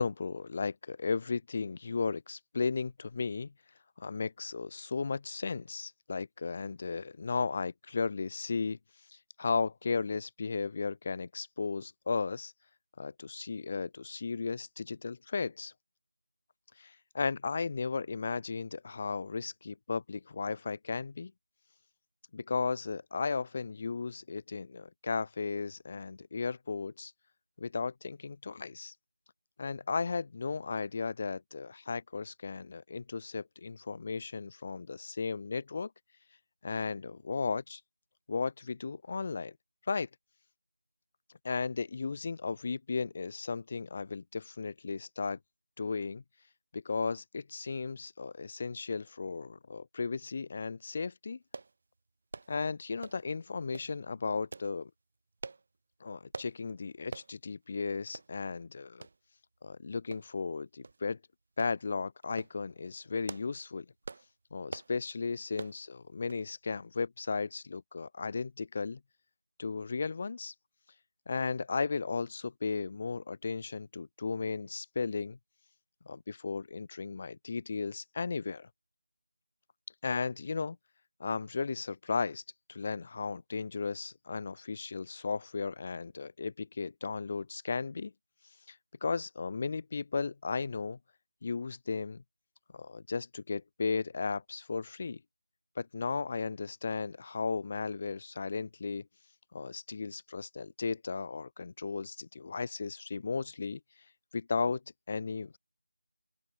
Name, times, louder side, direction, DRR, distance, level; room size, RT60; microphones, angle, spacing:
voice 1, 0.0-3.5 4.0-8.8 9.1-12.5 13.0-15.7 16.8-21.3 22.3-27.1 27.6-28.9 29.6-35.9 36.6-37.8 38.3-39.6 39.9-40.1 41.4-45.4 45.8-46.2 46.7-51.4 52.5-54.9 56.0-59.1 59.6-61.2 61.6-63.9 64.5-69.0 69.6-70.5 71.3-75.4 76.1-78.7 80.0-80.8 81.2-82.4 82.7-88.1 88.7-91.0 91.4-92.2 92.7-95.2 95.8-99.1 99.5-103.8 104.3-105.6, left 4 dB, 30° left, 0.8 m, -35 dB
sound 1, 51.5-51.7 52.3-52.5 53.0-53.3 53.7-53.9 54.5-54.7 55.4-55.6 56.3-56.5 57.1-57.3 57.7-57.8 58.1-58.3 59.0-59.2 60.1-60.5 60.8-61.0 61.6-61.8 62.2-62.6 63.1-63.6 64.0-64.3 64.7-64.9 65.6-65.8 66.3-66.5 66.8-66.9, right 3 dB, 40° right, 0.3 m, -44 dB
open air
figure-of-eight pair, 170°, 0 cm